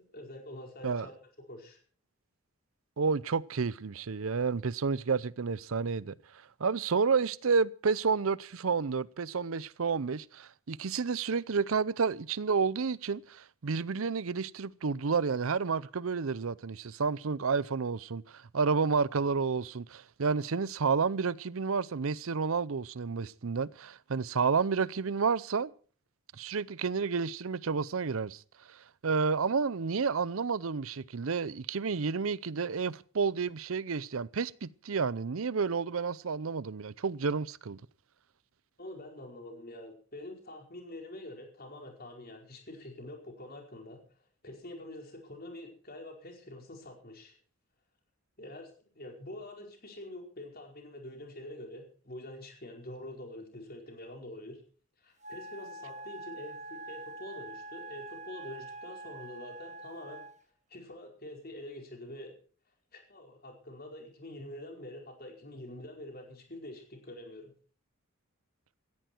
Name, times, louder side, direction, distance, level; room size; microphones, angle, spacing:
voice 1, 0.1-1.1 1.5-1.8 38.8-44.0 44.4-47.3 48.4-54.6 55.0-60.2 60.7-62.3 62.9-67.5, left 1 dB, 45° left, 4.8 m, -46 dB
voice 2, 3.0-6.1 6.6-25.7 26.4-28.4 28.7-37.8, right 5 dB, 70° right, 0.6 m, -30 dB
Wind instrument woodwind instrument, 55.2-60.4, right 2 dB, 35° right, 1.5 m, -45 dB
17.0 x 15.0 x 4.5 m
head